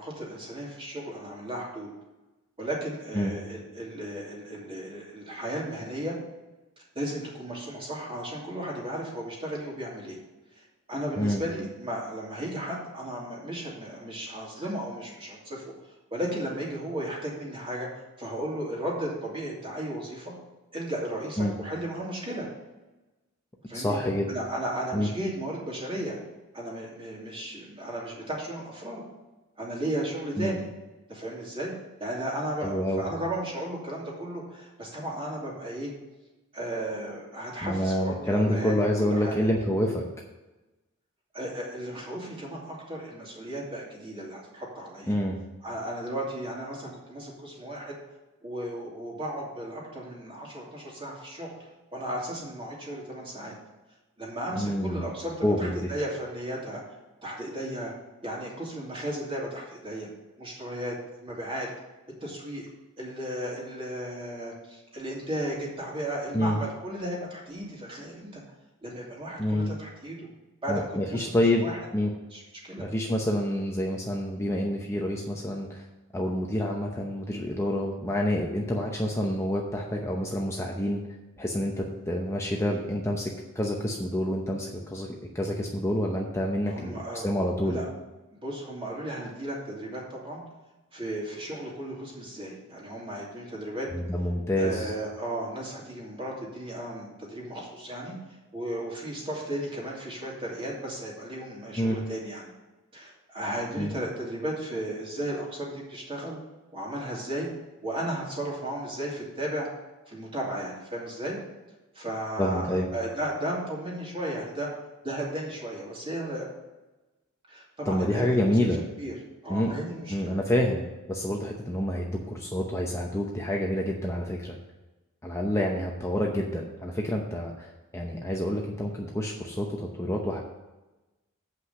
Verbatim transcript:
العلاقات الإنسانية في الشغل أنا عامل لها حدود، ولكن إمم. آآ ال ال ال ال ال الحياة المهنية لازم تكون مرسومة صح علشان كل واحد يبقى عارف هو بيشتغل إيه وبيعمل إيه. أنا إمم. بالنسبة لي ما لمّا هييجي حد أنا م مش م مش هاظلمه أو مش مش هانصفه، ولكن لمّا ييجي هو يحتاج منّي حاجة، فهاقول له الرَد الطبيعي بتاع أي وظيفة، الجأ إمم. لرئيسك وحِل معاه المشكلة. فاهمني؟ صح جدًا. أنا أنا أنا مش إمم. جهة موارد بشرية، أنا م م مش أنا مش بتاع شؤون الأفراد، أنا ليّا شغل إمم. تاني، أنت فاهمني إزاي؟ يعني أنا ب حلو أوي. فأنا طبعًا مش هاقول له الكلام ده كلّه، بس طبعًا أنا بابقى إيه، آآ هاتحفّز في أنا ردّي الكلام ده وأقول له كلّه يعني عايز وكل أقول لك إيه حاجة. اللي مخوّفك؟ آآ آآ اللي مخوّفني كمان أكتر المسؤوليات بقى الجديدة اللي هتتحط عليّا. إمم. أ أنا دلوقتي يعني أنا مثلًا كنت ماسك قسم واحد و وباقعد بالأكتر من عشرة، اتناشر ساعة في الشغل، وأنا أساسًا مواعيد شغلي تمن ساعات. لمّا أمسك كل إمم. الأقسام تبقى تحت over دي. إيديّا فنياتها، تحت إيديّا يعني قسم المخازن ده يبقى تحت إيديّا، مشتريات، المبيعات، التسويق، ال ال الإنتاج، التعبئة، إمم. المعمل، كل ده هيبقى تحت إيدي، تخيّل أنت لمّا يبقى الواحد كل إمم. ده تحت إيده، بعد ما ما ما كنت فيش ماسك قسم طيب واحد، إمم. مش مشكلة. ما فيش مثلًا زي مثلًا بما إن في رئيس مثلًا أو المدير عامةً، مدير الإدارة معاه نائب، أنت معاكش مثلًا نواب تحتك أو مثلًا مساعدين بحيث إن أنت ت نمشّي ده أنت امسك كذا قسم دول وأنت امسك الكذا كذا قسم دول والّا أنت منّك هم آآ للأقسام على طول؟ لأ، بُص هم قالوا لي هندّي لك تدريبات طبعًا في في شغل كل قسم إزاي، يعني هم هيدّوني تدريبات. ده ممتاز. آآ آه، ناس هتيجي من برّه تدّيني أنا تدريب مخصوص يعني، و وفي staff تاني كمان في شوية ترقيات بس هيبقى ليهم إمم. شغل تاني يعني. هيدّوني إمم. تر تدريبات في إزاي الأقسام دي بتشتغل وأعملها إزاي، وأنا هاتصرّف معاهم إزاي في التابع في المتابعة يعني، فاهم إزاي؟ ف فاهمك أيوه. ب ده ده مطمّني شوية، يعني ده ده هدّاني شوية، بس هي ال طب طبعًا ما دي حاجة التكليف جميلة. كبير، آه، إمم. هي دي إمم. المشكلة. أنا فاهم، بس برضه حتّة إن هم هيدّوك كورسات وهيساعدوك دي حاجة جميلة جدًا على فكرة. على الأقل يعني هتطوّرك جدًا. على فكرة أنت يعني عايز أقول لك أنت ممكن تخُش كورسات وتطويرات وح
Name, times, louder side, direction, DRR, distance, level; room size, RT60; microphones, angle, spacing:
voice 1, 0.0-1.9 2.6-6.2 6.9-10.2 10.5-15.7 16.1-17.9 18.2-20.3 20.7-22.5 23.7-24.0 24.3-26.2 26.5-29.0 29.6-30.7 31.1-31.7 32.0-35.9 36.5-39.4 41.3-45.1 45.6-47.9 48.4-53.5 54.2-56.8 57.2-57.9 58.2-60.1 60.4-61.0 61.2-61.7 62.2-62.7 63.0-68.4 68.8-70.3 70.6-71.3 71.6-71.8 72.3-72.9 86.7-87.3 87.6-87.9 88.3-90.4 90.9-93.9 94.6-98.2 98.5-102.5 102.9-106.4 106.7-107.5 107.8-109.7 110.1-111.4 111.9-114.7 115.0-116.5 117.5-118.7 119.0-119.1 119.4-120.4, right 1 dB, 25° right, -3 dB, 2.7 m, -35 dB
voice 2, 23.7-24.3 24.9-25.1 30.4-30.5 32.6-33.0 37.6-40.0 45.1-45.4 54.5-55.1 55.4-55.9 66.3-66.6 69.4-69.7 70.7-71.7 71.9-72.1 72.8-75.8 76.1-81.0 81.4-85.1 85.3-87.8 93.9-94.9 101.8-102.0 103.8-103.9 112.4-112.9 117.9-118.8 119.5-119.7 120.1-124.6 125.2-130.4, left 1 dB, 15° left, 0 dB, 0.8 m, -28 dB
7.8 x 5.7 x 6.8 m, 1.1 s
head